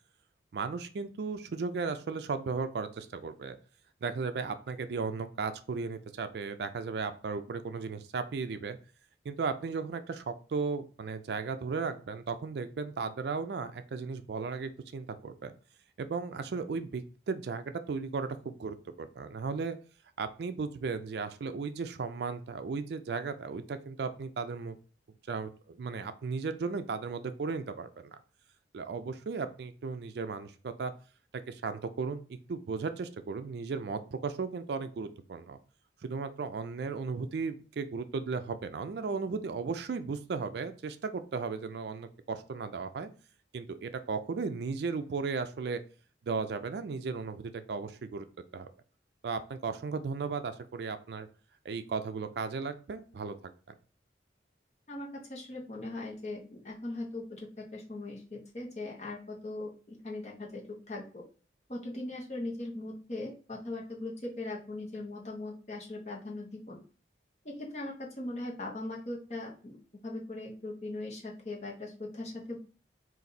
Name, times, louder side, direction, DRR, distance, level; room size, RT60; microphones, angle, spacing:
voice 1, 0.5-3.6 4.0-8.8 9.2-15.5 16.0-19.8 20.2-24.8 25.3-28.2 28.7-30.9 31.3-32.2 32.5-35.6 36.0-43.1 43.5-45.8 46.2-48.2 48.5-48.7 49.2-51.3 51.6-53.3, right 4 dB, 65° right, 10 dB, 0.4 m, -35 dB
voice 2, 54.9-61.2 61.7-66.8 67.4-69.8 70.0-72.6, left 2 dB, 35° left, -3 dB, 1.0 m, -40 dB
4.0 x 2.6 x 4.0 m, 0.39 s
head